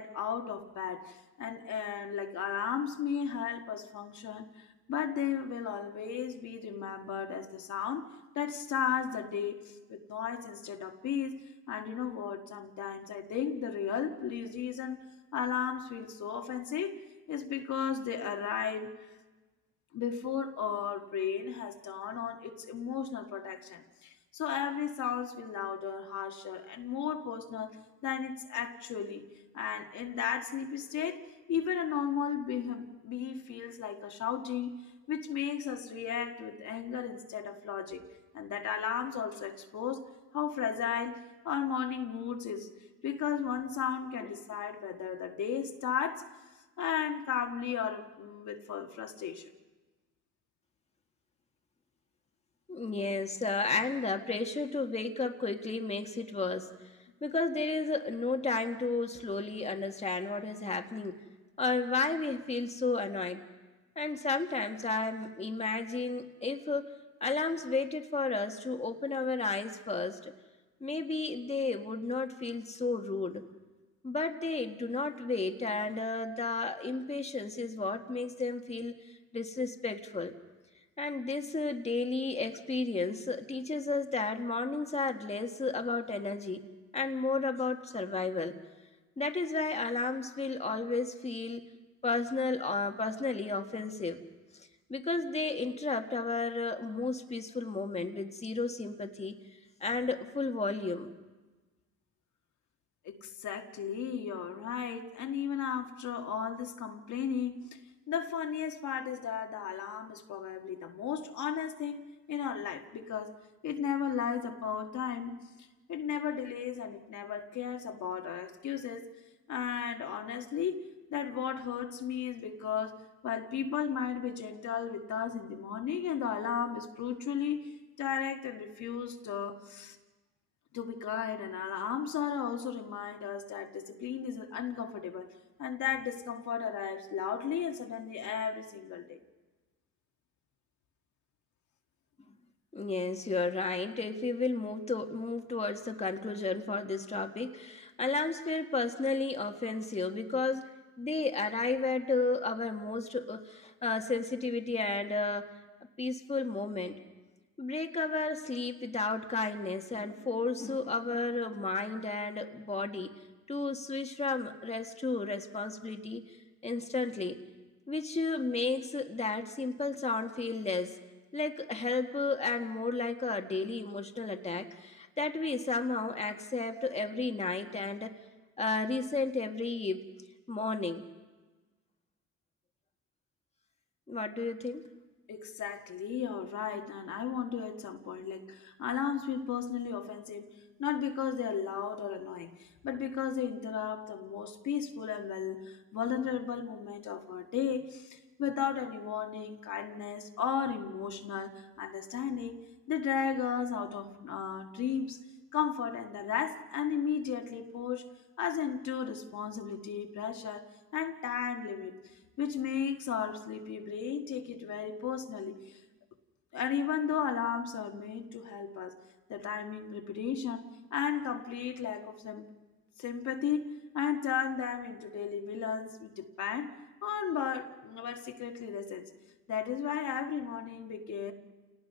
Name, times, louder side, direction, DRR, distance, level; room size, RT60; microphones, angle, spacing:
voice 1, 0.0-8.1 8.4-11.4 11.7-15.1 15.3-17.0 17.3-18.9 19.9-27.8 28.0-29.2 29.5-31.2 31.5-34.7 35.1-38.0 38.3-40.0 40.3-42.7 43.0-46.2 46.8-49.5 103.0-107.8 108.1-112.0 112.3-113.3 113.6-119.1 119.5-120.8 121.1-122.9 123.2-127.7 128.0-130.0 130.7-135.3 135.6-139.2 185.3-190.5 190.8-202.6 202.9-205.2 205.5-208.1 208.4-212.0 212.4-215.8 216.5-218.9 219.3-222.5 223.0-223.7 223.9-226.7 227.0-229.1 229.5-231.3, left 8 dB, 70° left, 5 dB, 1.8 m, -35 dB
voice 2, 52.7-56.7 57.2-61.2 61.6-63.4 63.9-66.9 67.2-70.3 70.8-73.4 74.0-80.3 81.0-86.6 86.9-88.6 89.2-91.6 92.0-94.2 94.9-99.4 99.8-101.1 142.7-155.5 156.0-157.0 157.6-163.1 163.5-166.4 166.6-167.4 167.9-171.0 171.3-178.1 178.6-180.1 180.5-181.0 184.1-184.9, left 3 dB, 20° left, 5 dB, 1.7 m, -33 dB
28.5 x 18.5 x 5.5 m, 1.2 s
cardioid pair, 90°, 30 cm